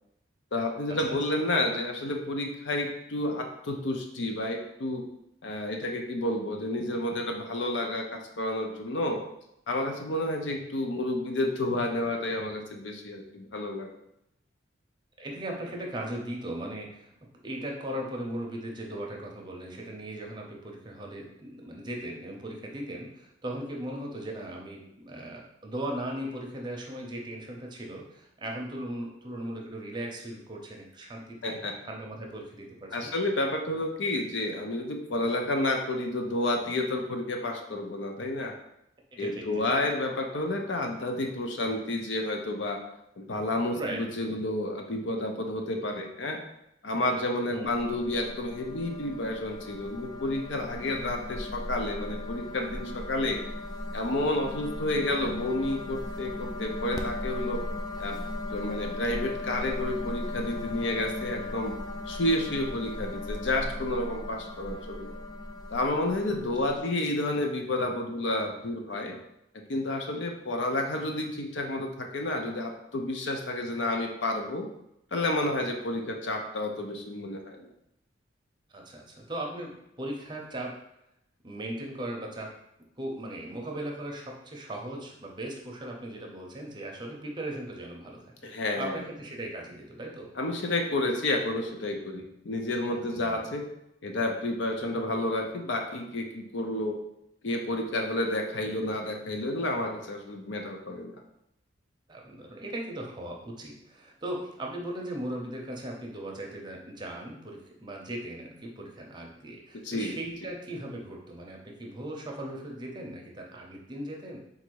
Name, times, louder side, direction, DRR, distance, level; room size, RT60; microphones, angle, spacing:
voice 1, 0.5-5.0 5.4-9.2 9.7-13.9 31.4-31.7 32.9-38.5 39.2-42.8 43.2-46.4 46.8-53.4 53.9-57.6 58.0-58.2 58.5-61.8 62.1-65.2 65.7-69.2 69.7-74.7 75.1-77.7 88.4-89.0 90.4-93.7 94.0-97.0 97.4-101.2 109.8-110.2, left 1 dB, 80° left, 3 dB, 0.7 m, -30 dB
voice 2, 15.2-31.6 31.8-33.1 39.1-39.7 43.7-44.4 47.5-47.7 78.7-80.7 81.4-82.5 83.0-88.5 88.8-90.3 92.9-93.4 102.1-114.5, right 1 dB, 25° right, 0 dB, 0.7 m, -38 dB
sound 1, 47.6-66.8, left 2 dB, 20° left, 0.3 m, -37 dB
4.0 x 2.6 x 4.6 m, 0.80 s
head